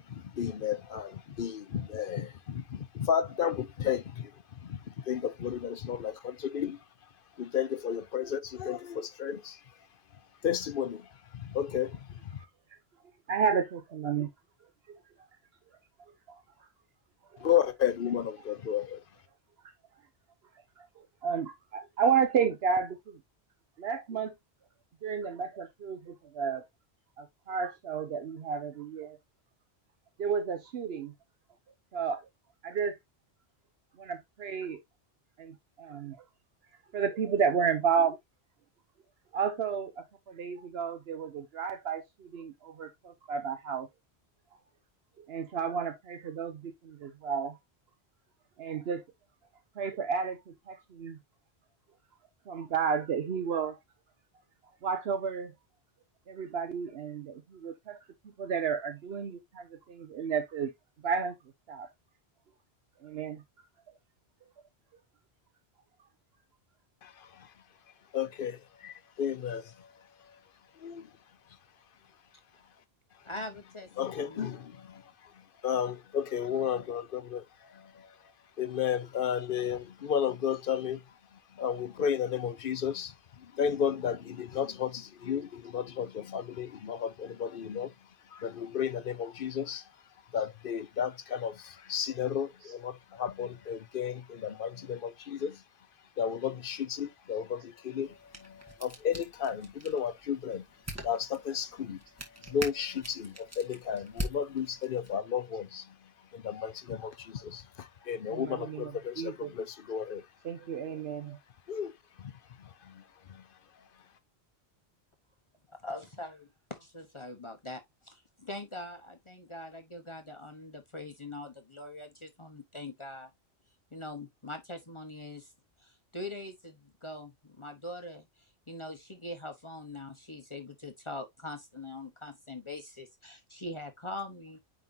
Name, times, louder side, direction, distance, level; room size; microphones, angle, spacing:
voice 1, 0.0-6.8 7.4-9.6 10.4-12.4 17.4-19.0 67.0-67.5 68.1-69.9 70.2-70.4 70.8-71.0 74.0-75.1 75.6-78.1 78.6-81.0 81.5-87.9 88.3-89.8 90.3-95.6 96.2-100.6 101.0-105.9 106.3-110.2 111.7-111.9 112.2-112.3 112.6-113.0 113.3-113.4, left 8 dB, 60° left, 0.9 m, -33 dB
voice 2, 13.3-14.3 14.9-15.0 16.3-16.4 17.3-17.5 20.8-20.9 21.2-23.2 23.8-24.3 25.0-26.6 27.2-29.2 30.2-31.1 31.9-32.2 32.6-33.0 34.0-34.8 35.4-36.2 36.9-38.2 39.3-43.9 45.3-47.6 48.6-49.0 49.8-51.2 52.5-53.8 54.8-55.5 56.3-58.0 58.4-60.7 61.0-61.3 61.7-61.9 63.0-63.4 92.6-92.7 108.3-109.5 110.4-111.4, right 6 dB, 70° right, 1.0 m, -32 dB
voice 3, 73.2-74.5 115.7-123.3 123.9-125.5 125.8-134.6, left 2 dB, 30° left, 1.1 m, -43 dB
sound 1, 98.0-105.1, equal, 15° right, 1.5 m, -43 dB
9.4 x 3.7 x 2.8 m
omnidirectional pair, 1.1 m